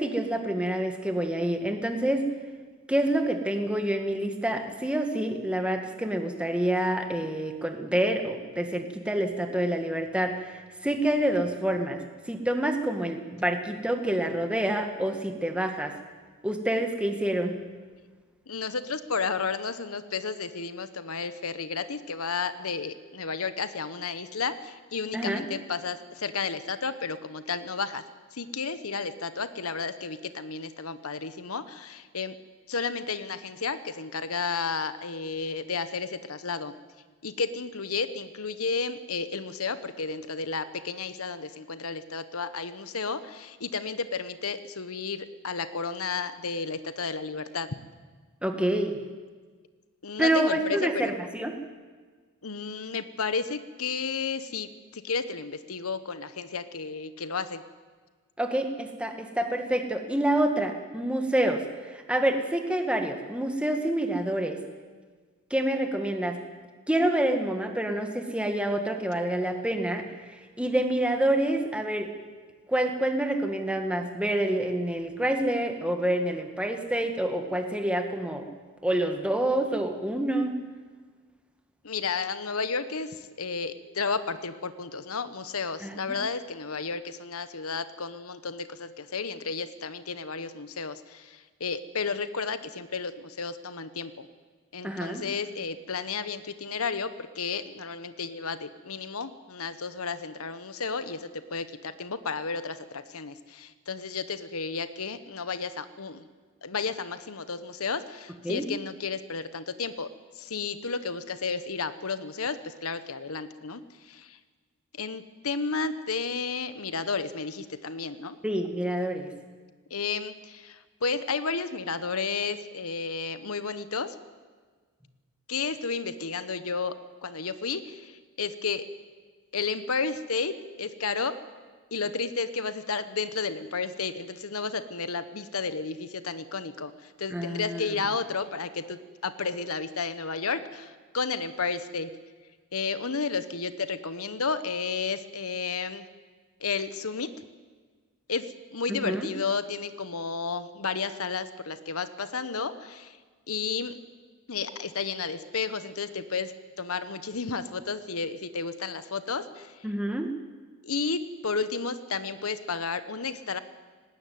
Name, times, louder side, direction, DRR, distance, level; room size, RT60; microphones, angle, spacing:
voice 1, 0.0-2.3 2.9-12.0 12.3-15.9 16.4-17.6 25.1-25.5 48.4-49.0 50.2-51.6 58.4-64.6 65.5-66.4 66.9-70.0 70.6-72.1 72.7-78.5 78.8-80.6 85.8-86.2 94.8-95.2 108.4-108.6 118.4-119.3 137.3-138.0 148.9-149.3 159.8-160.3, right 1 dB, 5° right, 4 dB, 1.9 m, -27 dB
voice 2, 18.5-28.0 28.3-32.4 32.7-36.7 37.2-47.7 50.0-51.1 52.4-57.6 81.8-94.3 94.7-106.2 106.6-110.1 110.4-114.4 115.0-118.4 119.9-124.1 125.5-128.1 128.4-128.8 129.5-130.5 130.8-131.4 131.9-136.9 137.2-142.1 142.7-146.0 146.6-147.3 148.3-153.2 153.5-153.9 154.5-156.5 156.8-159.7 160.8-163.6, left 5 dB, 80° left, 12 dB, 1.2 m, -32 dB
19.0 x 17.5 x 9.4 m, 1.5 s
head